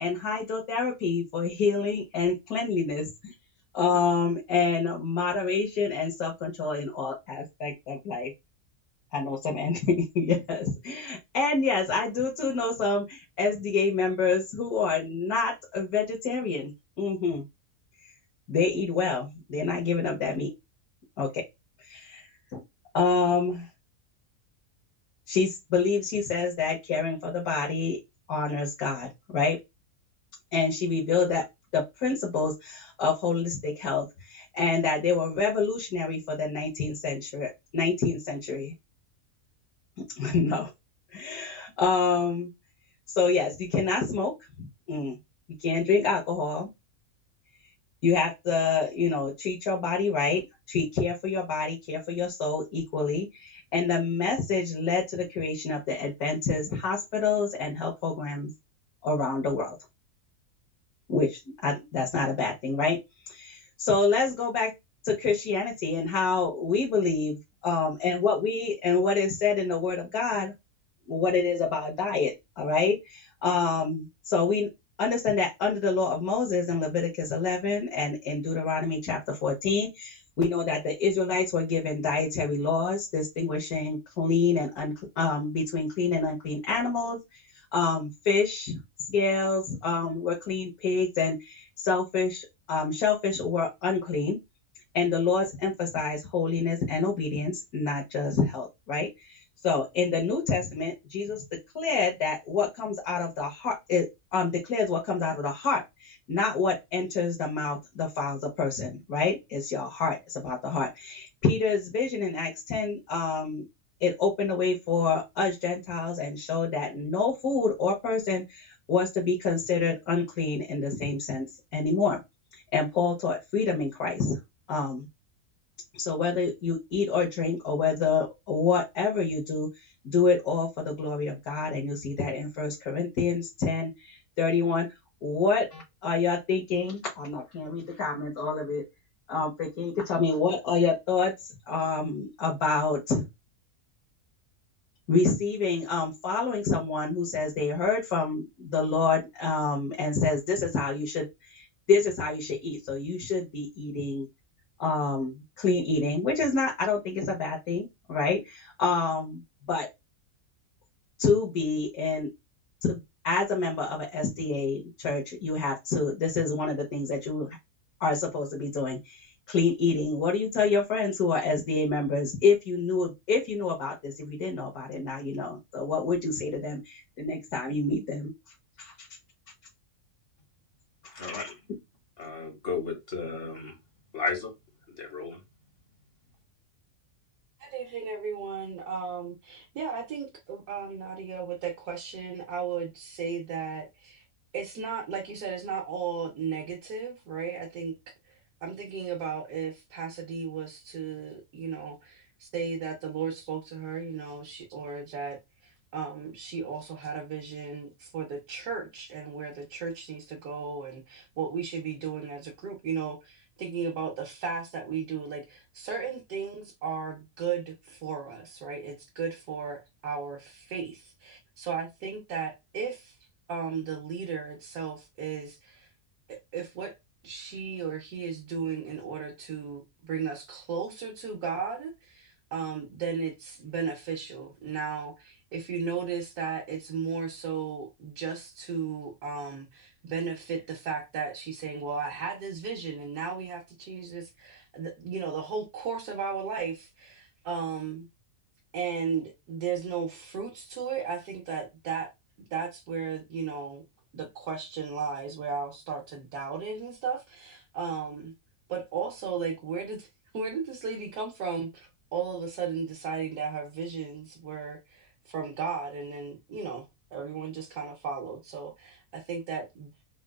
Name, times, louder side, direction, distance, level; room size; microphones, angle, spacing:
voice 1, 0.0-3.3 3.7-8.3 9.1-17.4 18.5-20.5 21.2-21.4 21.8-22.6 22.9-23.7 25.3-28.0 28.3-29.6 30.5-31.4 31.7-38.7 40.2-40.7 41.1-42.5 43.1-44.3 44.6-45.2 45.6-46.7 48.0-50.4 50.7-58.5 59.0-59.7 61.1-63.0 63.3-64.7 65.0-70.5 71.1-74.7 75.0-87.4 87.7-88.8 89.1-94.4 94.9-101.4 101.7-104.0 104.3-113.7 114.0-121.5 121.7-122.2 122.5-124.4 124.7-125.1 125.9-129.7 130.0-134.9 135.2-138.8 139.3-141.3 141.7-143.3 145.1-154.3 154.8-159.4 159.7-159.9 161.2-162.3 162.8-167.6 168.0-178.3 178.8-179.1 181.0-181.3, left 4 dB, 75° left, 1.4 m, -27 dB
voice 2, 181.1-181.5 182.2-183.7 184.1-184.5 184.9-185.4, left 5 dB, 45° left, 1.2 m, -33 dB
voice 3, 187.6-194.2 194.5-223.2 223.5-225.9 226.3-227.0 227.2-248.1 248.7-252.1 252.5-253.8 254.1-258.3 258.7-260.1 260.3-269.9, right 6 dB, 90° right, 1.3 m, -35 dB
3.9 x 2.3 x 2.2 m
omnidirectional pair, 1.6 m